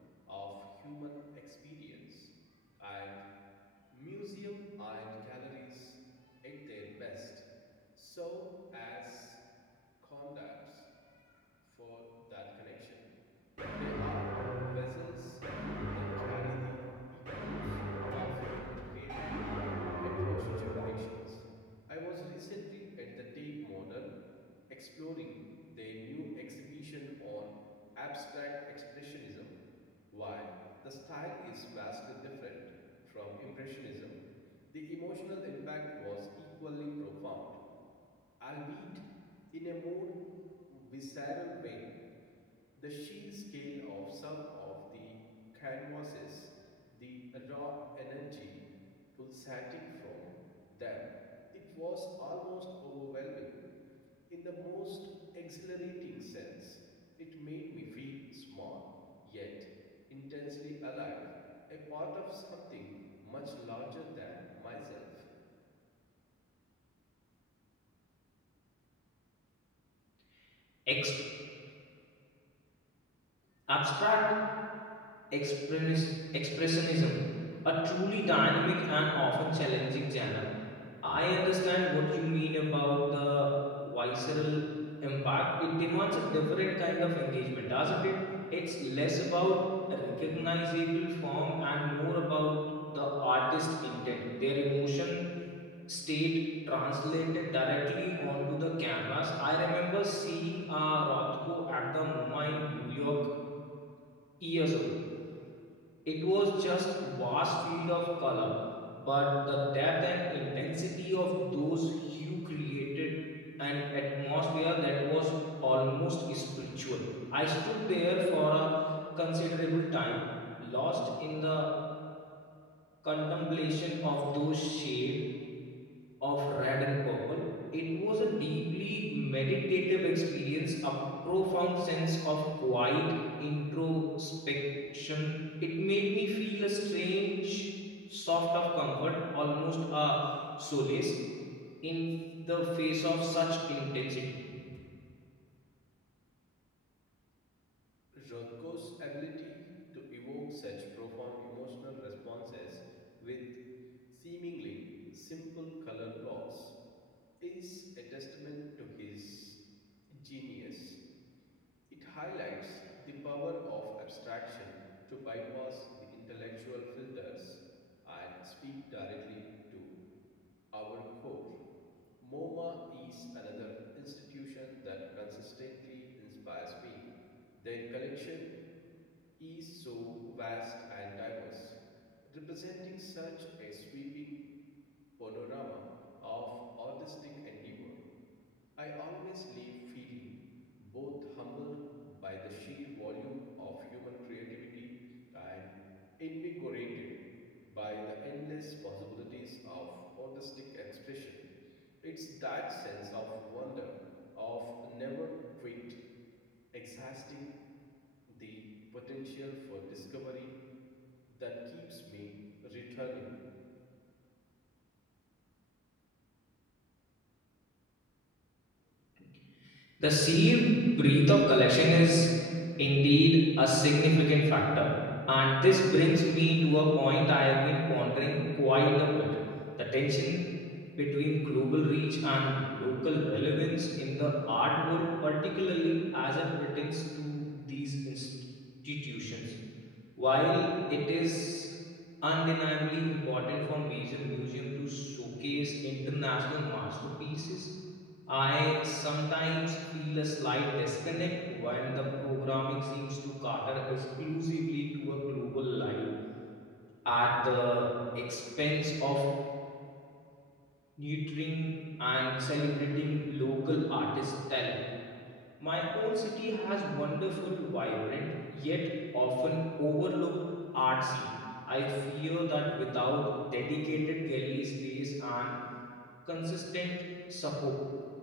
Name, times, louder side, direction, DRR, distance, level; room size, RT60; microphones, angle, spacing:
voice 1, 0.3-2.3 2.8-3.2 3.9-7.3 8.0-9.4 10.0-11.4 11.8-13.0 13.7-14.3 14.6-15.4 15.9-16.8 17.1-17.8 18.1-19.6 20.0-21.4 21.9-24.1 24.7-25.4 25.7-27.5 27.9-29.5 30.1-30.5 30.8-32.6 33.1-34.2 34.7-37.5 38.4-39.0 39.5-40.2 40.7-41.9 42.8-45.1 45.5-46.5 46.9-48.6 49.2-50.3 50.7-51.1 51.5-53.6 54.3-55.1 55.3-56.8 57.2-58.9 59.2-59.5 60.1-61.3 61.7-62.9 63.2-65.3 148.1-149.7 149.9-152.8 153.2-153.5 154.2-154.8 155.1-156.7 157.4-159.6 160.1-161.0 161.9-164.8 165.1-167.6 168.0-169.9 170.7-171.6 172.2-177.0 177.6-178.6 179.4-181.8 182.2-184.4 185.2-185.9 186.2-188.0 188.8-190.3 190.8-194.9 195.3-195.7 196.2-197.2 197.6-201.4 202.0-204.0 204.3-206.0 206.7-207.5 208.3-208.7 208.9-210.5 211.3-212.3 212.6-213.3, left 1 dB, 60° left, -7 dB, 3.2 m, -45 dB
sound 1, 13.6-20.9, equal, 35° right, 2.6 m, -39 dB
voice 2, 73.7-74.4 75.3-77.2 77.6-80.5 81.0-83.5 83.8-84.6 85.0-88.2 88.5-92.6 92.9-95.2 95.9-96.4 96.7-103.3 104.4-105.0 106.1-108.5 109.1-113.2 113.6-115.3 115.6-117.0 117.3-118.8 119.2-120.2 120.6-121.7 123.0-125.2 126.2-127.4 127.7-131.0 131.2-134.6 134.9-135.3 135.6-137.6 138.1-140.3 140.6-141.1 141.8-142.1 142.4-144.6 219.6-219.7 220.0-222.3 222.8-224.9 225.3-229.4 229.8-230.4 230.9-238.3 238.8-239.5 240.2-241.7 242.2-247.7 248.3-256.1 257.0-259.3 261.0-261.7 262.0-264.8 265.6-270.4 270.7-271.3 271.6-275.5 276.3-277.0 277.3-277.7, equal, 35° left, -9 dB, 3.1 m, -31 dB
14.0 x 10.5 x 3.5 m, 2.4 s
head